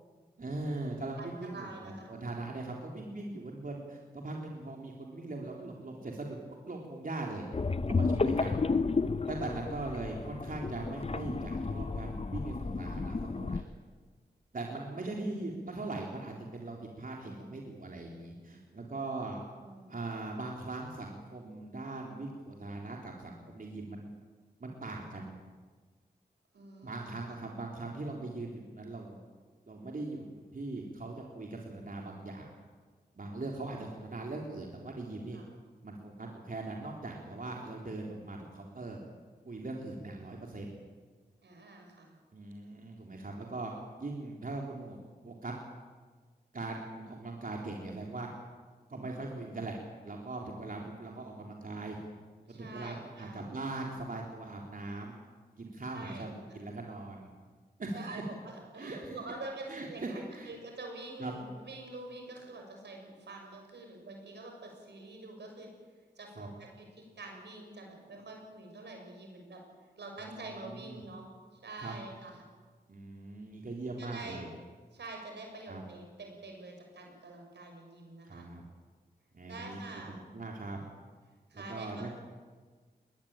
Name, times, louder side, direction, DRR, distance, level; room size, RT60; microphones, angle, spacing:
voice 1, 0.4-6.4 6.7-7.5 7.9-8.6 9.3-13.6 14.5-19.4 19.9-24.1 24.6-25.4 26.8-29.2 29.7-30.3 30.5-32.5 33.2-35.4 35.8-39.0 39.5-40.7 42.3-45.0 45.2-45.6 46.5-48.3 48.9-52.0 52.5-55.2 55.6-57.3 57.8-58.2 58.8-59.2 59.7-60.5 61.2-61.3 66.4-66.5 70.2-71.0 71.8-71.9 72.9-74.5 75.7-75.8 78.3-78.6 79.3-79.8 80.1-80.8 81.5-82.1, right 2 dB, 55° right, 0 dB, 3.6 m, -40 dB
voice 2, 1.2-2.1 8.5-8.7 9.8-9.9 15.0-15.1 19.6-20.0 26.5-27.4 35.3-35.5 41.4-42.1 52.5-53.6 55.9-56.3 57.9-65.7 66.1-69.6 70.0-72.4 74.0-74.4 74.9-78.5 79.4-80.2 81.5-82.0, right 2 dB, 80° right, 2 dB, 6.7 m, -46 dB
sound 1, 7.5-13.6, left 4 dB, 35° left, 0.8 m, -32 dB
20.5 x 20.5 x 8.9 m, 1.4 s
cardioid pair, 45°, 18 cm